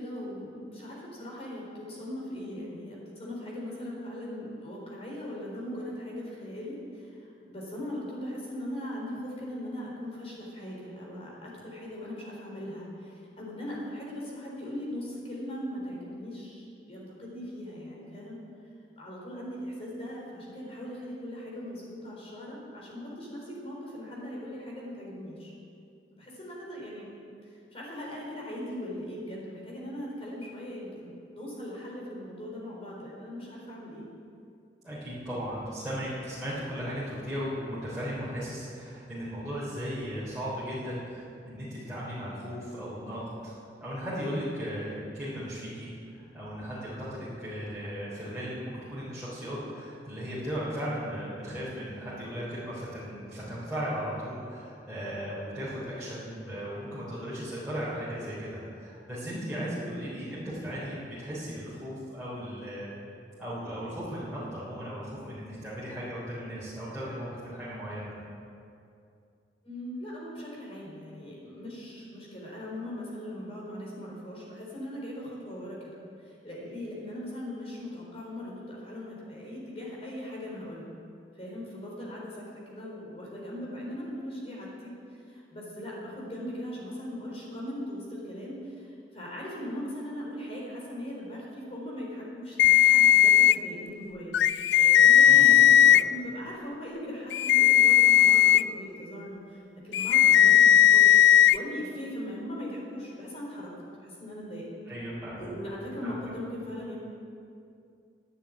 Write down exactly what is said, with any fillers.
ومش عارفة بصراحة هي بتتصنّف إيه، يعني هي بتتصنّف حاجة مثلًا فعلًا واقعية والّا ده مجرّد حاجة في خيالي؟ بس أنا على طول باحس إن أنا عندي خوف كده إن أنا أكون فاشلة في حاجة أو أدخل حاجة وأنا مش عارفة أعملها، أو إن أنا أدخل حاجة بس وحد يقول لي نُص كلمة ما تعجبنيش ينتقدني فيها يعني فاهم؟ على طول عندي الإحساس ده، فعشان كده باحاول أخلّي كل حاجة مضبوطة على الشَعرة عشان ما أحطّش نَفْسي في موقِف إن حد هيقول لي حاجة ما تعجبنيش. باحس إن أنا ده يعني مش عارفة هل أنا كده عادي والّا إيه بجد، محتاجة إن أنا أتكلّم شوية يمكن نوصل لحل في الموضوع ده مع بعض، لإن أنا مش عارفة أعمل إيه. أكيد طبعًا، سامعِك سمعت كل حاجة أنتِ قُلتيها ومتفهِّم وحاسس إن الموضوع إزاي صعب جدًا إن أنتِ تتعاملي مع الخوف أو النقد أو إن حد يقول لِك كلمة مش فيكِ أو إن حد ينتقدِك ل في الغالب ممكن تكوني من الشخصيات اللي هي بتبقى فعلًا بتخاف من إن حد يقول لها كلمة فتن فتنفعل على طول آآ وتاخُد action ب وممكن ما تقدريش تسيطري على حاجة زي كده. بس أنتِ عايزِك تقولي لي إمتى في العادي بتحسّي بالخوف أو ال أو أو الخوف من النقد عمومًا أو الخوف من إنِّك تعملي حاجة قدّام الناس أو تاخدي موقِف من حاجة معيّنة؟ إمم، لأ هو بشكل عام يعني مش مش كده، أنا عمومًا مثلًا لمّا باقعد مع ناس ما أعرفهاش باحس إن أنا جايبة خطوة ورا كده، ل ليه؟ لإن أنا مثلًا مش متوقعة هُم ردود أفعالهم هتبقى إيه تجاه أي حاجة أنا هاقولها، فاهم؟ فبافضل قاعدة ساكتة كده وواخدة جنب، مع إن أنا مش دي عادتي، بس لأ باخد جنب كده عشان مثلًا ما أقولش comment وسط الكلام، فعارف لمّا مثلًا أنا أقول حاجة حاسة إن هي دمها خفيف وهُم ما يضحكوش، دي في حد ذاتها بتضايقني من جوايا، يعني الحمد لله أنا لمّا بتعرفني بابقى عارفة هُم إيه اللي بيضحكهم وإيه هزارنا مع بعض، إيه طريقة هزارنا. لكن لمّا أقعد مع ناس ما أعرفهاش وارمي إفيه فما هُم ما يضحكوش، باحس إن أنا اتحرجت، باحس إن أنا اتضايقت. أيوه و فاهمِك، وعلى فكرة الموقف ده فاهمِك. ممكن فعلًا ي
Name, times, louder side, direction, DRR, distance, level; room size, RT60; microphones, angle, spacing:
voice 1, 0.0-7.1 7.5-18.4 19.0-25.5 26.2-27.1 27.7-34.1 69.6-76.0 76.2-80.9 81.4-84.9 85.3-88.9 89.1-94.4 94.8-99.6 99.8-101.2 101.5-103.7 104.0-104.6 105.4-107.0, left 1 dB, 35° left, -4 dB, 4.1 m, -39 dB
voice 2, 34.8-43.5 43.8-62.9 63.4-68.2 95.2-95.6 104.9-105.5 106.0-106.3, equal, 5° right, -12 dB, 3.8 m, -36 dB
sound 1, 92.6-93.6 94.3-96.0 97.3-98.6 99.9-101.6, left 10 dB, 85° left, 0.3 m, -17 dB
11.5 x 9.5 x 8.8 m, 2.4 s
head